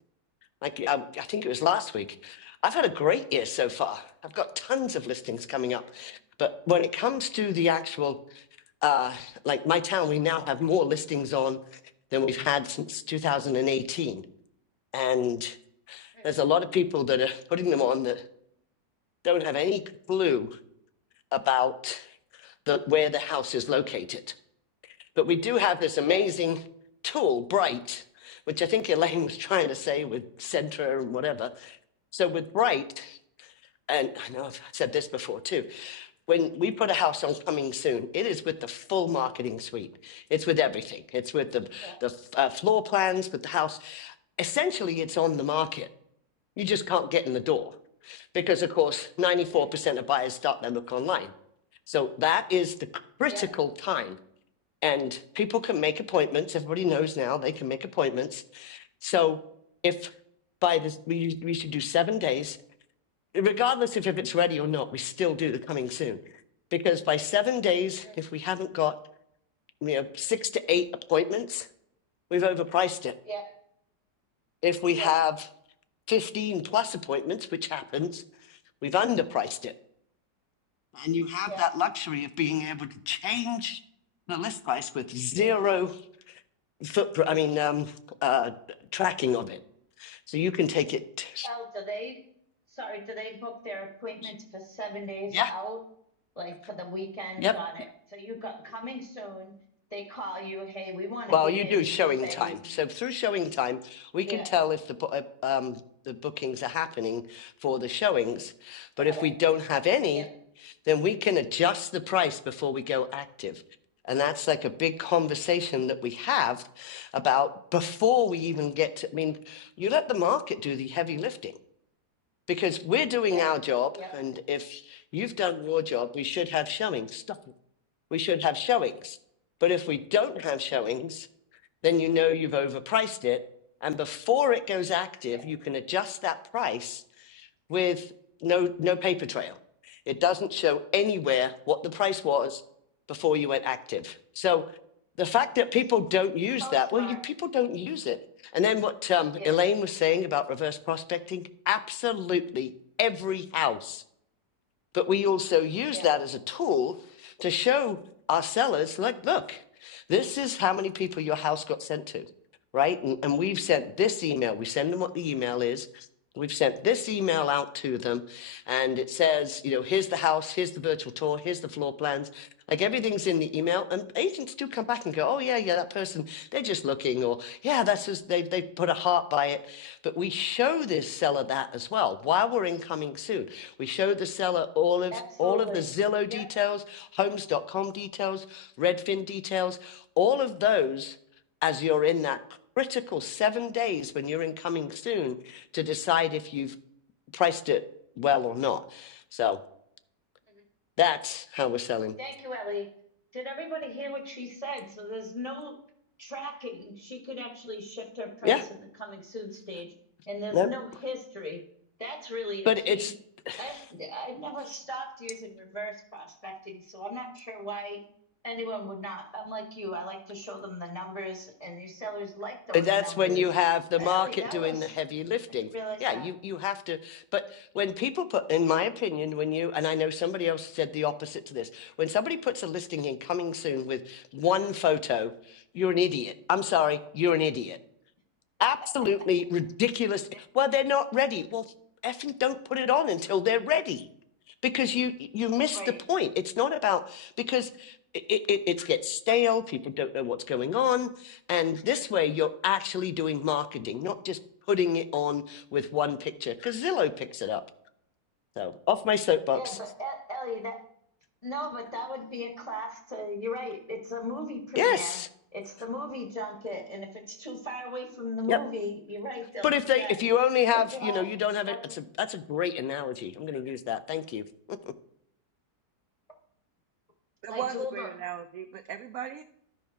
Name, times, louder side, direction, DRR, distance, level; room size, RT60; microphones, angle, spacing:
voice 1, 0.6-8.4 8.8-11.6 12.1-14.2 14.9-15.6 15.9-18.2 19.2-19.8 20.1-20.5 21.3-22.1 22.4-24.2 25.2-26.6 27.0-31.8 32.1-33.2 33.9-45.9 46.6-47.7 48.0-51.3 51.9-52.7 53.2-54.2 54.8-59.4 59.8-60.1 60.6-62.6 63.3-66.2 66.7-68.9 69.8-71.7 72.3-73.1 74.6-75.4 76.1-78.2 78.8-79.7 80.9-83.8 84.3-86.0 86.8-87.9 88.2-88.6 88.9-89.6 90.0-91.5 94.2-94.3 95.3-95.5 97.4-97.5 101.3-105.8 106.1-110.2 110.9-113.5 114.0-121.5 122.5-127.4 128.1-129.2 129.6-131.3 131.8-133.4 133.8-138.1 138.4-139.6 139.9-142.6 143.1-144.6 145.2-148.2 148.5-152.7 153.0-154.0 154.9-158.0 158.3-162.3 162.7-166.1 166.4-185.1 185.4-191.2 191.6-192.4 192.8-196.7 197.3-197.8 198.2-199.6 201.0-202.1 208.4-208.6 210.5-210.7 212.7-213.1 213.5-213.7 222.7-225.7 226.0-237.8 238.6-240.3 240.5-241.6 242.0-244.1 244.6-245.8 246.1-247.9 248.3-254.4 254.7-257.6 258.6-259.8 264.8-265.3 268.5-268.6 269.6-274.8, left 9 dB, 80° left, 13 dB, 1.3 m, -27 dB
voice 2, 91.4-92.2 92.7-95.8 96.4-99.5 99.9-102.7 104.2-104.5 109.0-109.3 110.1-110.2 123.2-123.4 123.9-124.1 130.8-130.9 135.3-135.4 146.6-147.2 149.4-149.6 155.9-156.1 185.1-185.8 186.3-186.5 200.5-200.6 202.2-202.9 203.3-205.7 206.2-209.9 210.3-211.6 212.0-213.1 213.6-218.0 218.4-223.5 224.0-225.0 225.5-226.3 245.7-246.0 259.5-260.8 261.4-265.2 265.5-270.1 270.7-271.3 271.6-272.0 277.5-278.1, left 1 dB, 25° left, -1 dB, 0.9 m, -37 dB
voice 3, 277.4-279.4, right 9 dB, 70° right, 8 dB, 0.8 m, -36 dB
12.0 x 5.6 x 3.4 m, 0.69 s
omnidirectional pair, 1.9 m